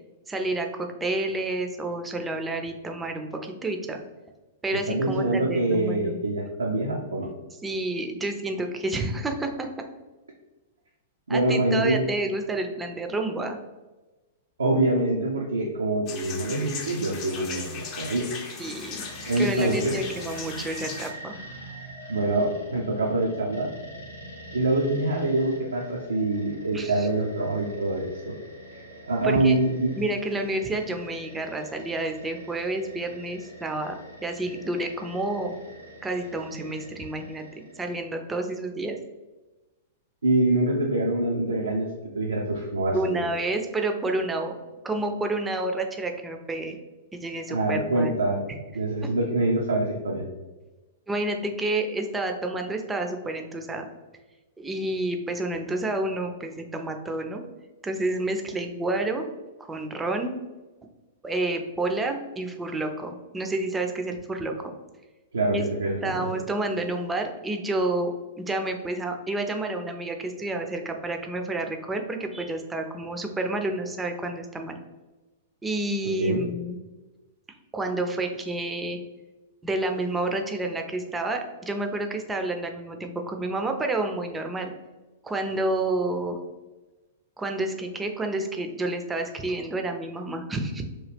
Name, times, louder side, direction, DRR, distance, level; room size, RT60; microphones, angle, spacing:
voice 1, 0.3-4.0 4.6-6.2 7.6-9.7 11.3-13.6 18.6-19.0 19.4-21.3 26.7-27.1 29.2-29.6 30.0-34.0 34.2-35.5 36.0-39.0 42.9-44.6 44.8-46.8 47.1-48.1 51.1-53.9 54.6-57.4 57.8-59.3 59.6-60.3 61.2-64.7 65.5-65.7 66.0-74.8 75.6-76.8 77.7-79.0 79.6-84.7 85.2-86.4 87.4-90.8, right 2 dB, 15° right, 4 dB, 0.4 m, -29 dB
voice 2, 4.7-7.3 11.3-12.0 14.6-18.3 19.3-20.0 22.1-23.7 24.5-28.3 29.0-29.9 40.2-41.9 42.1-43.3 47.5-48.4 48.7-50.3 65.3-66.3 76.2-76.4, right 2 dB, 85° right, -1 dB, 0.4 m, -25 dB
sound 1, 16.1-21.1, left 5 dB, 40° left, 0.5 m, -38 dB
sound 2, 18.5-37.9, equal, 85° left, 0.6 m, -44 dB
2.9 x 2.3 x 3.3 m, 1.2 s
hypercardioid pair, 110°, 0 cm